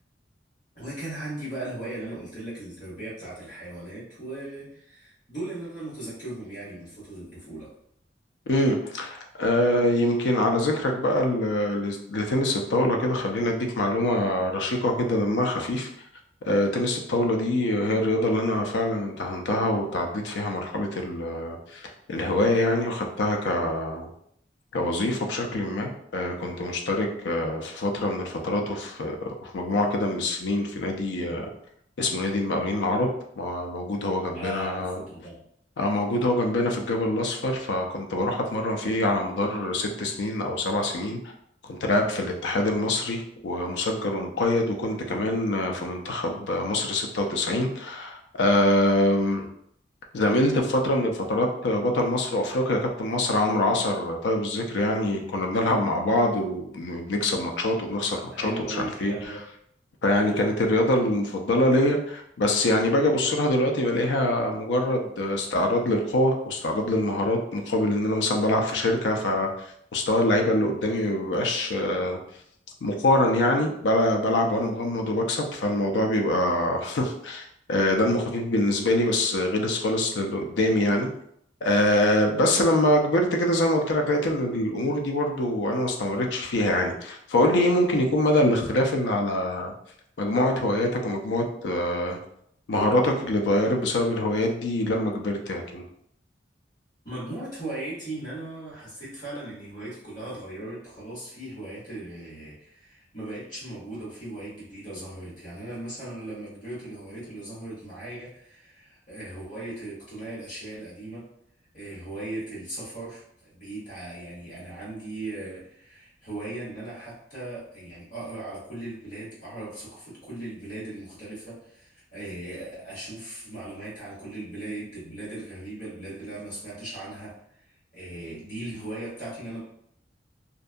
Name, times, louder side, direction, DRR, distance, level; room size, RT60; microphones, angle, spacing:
voice 1, 0.7-7.7 34.3-35.5 58.3-59.4 60.2-60.4 97.0-111.2 111.7-127.3 127.9-129.6, right 2 dB, 45° left, -8 dB, 1.4 m, -38 dB
voice 2, 8.5-15.9 16.5-24.1 24.7-31.5 32.0-33.1 33.4-35.0 35.8-41.3 41.6-49.5 50.1-59.1 60.0-72.2 72.8-81.1 81.6-89.7 90.2-92.2 92.7-95.8, left 1 dB, 85° left, 3 dB, 0.5 m, -24 dB
2.6 x 2.2 x 2.5 m, 0.71 s
head